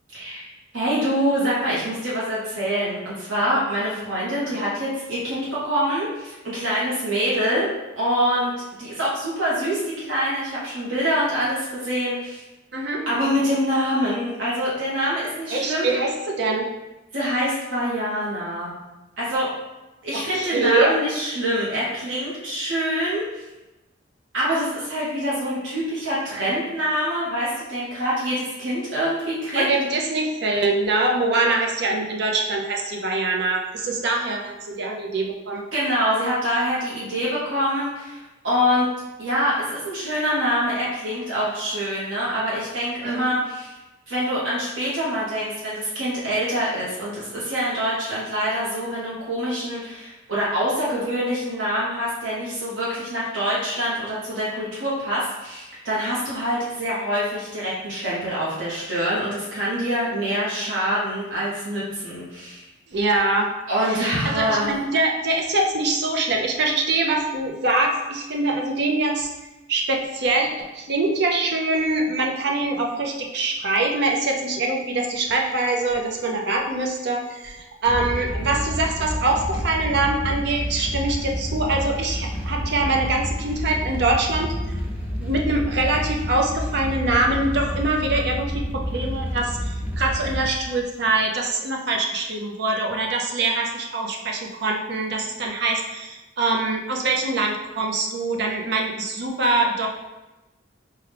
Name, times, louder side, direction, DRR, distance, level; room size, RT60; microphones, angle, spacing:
voice 1, 0.1-7.7 8.0-8.5 8.8-12.4 13.1-16.0 17.1-18.7 19.2-19.5 20.0-23.5 24.3-29.6 35.7-38.9 39.2-43.7 44.1-62.6 63.7-64.7, equal, 85° right, -8 dB, 1.0 m, -25 dB
voice 2, 12.7-13.1 15.5-16.7 20.1-21.0 29.5-35.6 43.0-43.3 62.9-63.5 63.8-69.3 69.7-84.6 85.2-99.9, right 2 dB, 60° right, 1 dB, 0.6 m, -24 dB
sound 1, 77.8-90.5, equal, 5° right, 0.7 m, -29 dB
4.6 x 2.3 x 3.4 m, 1.1 s
head